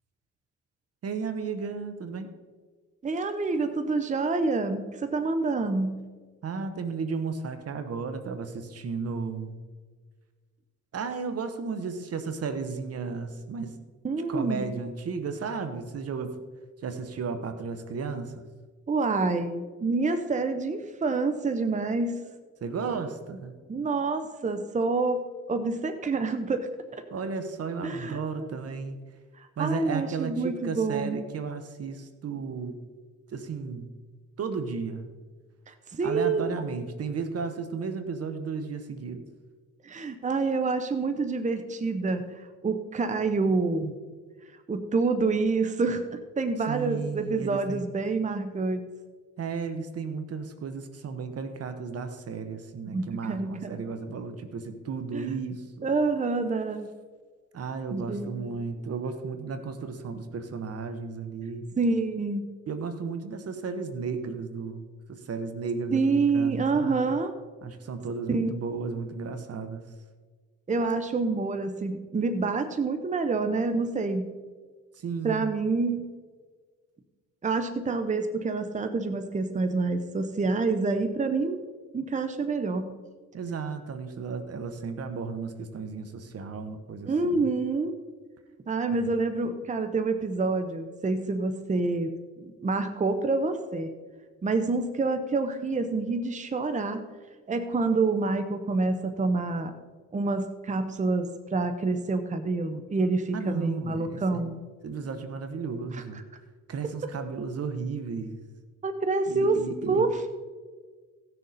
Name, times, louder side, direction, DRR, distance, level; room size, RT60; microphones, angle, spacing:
voice 1, 1.0-2.3 6.4-9.6 10.9-13.8 14.3-16.4 16.8-18.4 22.6-23.6 27.1-29.0 29.6-32.8 33.3-33.9 34.4-35.1 36.0-39.3 46.7-47.9 49.4-56.0 57.5-61.7 62.7-64.8 65.1-67.1 67.6-69.9 74.9-75.5 83.3-87.5 88.9-89.1 103.3-104.4 104.8-106.2 106.7-108.4 109.3-110.1, right 5 dB, 55° right, 9 dB, 1.1 m, -34 dB
voice 2, 3.0-6.0 14.0-14.7 18.9-22.2 23.7-25.2 25.5-26.7 27.8-28.5 29.4-31.2 35.7-36.6 39.8-43.9 44.7-48.8 52.8-53.8 55.1-55.3 55.8-56.9 57.9-58.5 61.8-62.4 65.9-67.3 68.3-68.5 70.7-74.3 75.2-76.1 77.4-81.6 81.9-82.9 87.0-88.0 88.7-92.1 92.4-93.9 94.4-97.0 97.5-99.7 100.1-104.6 105.9-106.0 108.8-109.6 109.9-110.3, right 3 dB, 25° right, 8 dB, 0.8 m, -27 dB
16.5 x 6.7 x 4.1 m, 1.5 s
cardioid pair, 90°, 30 cm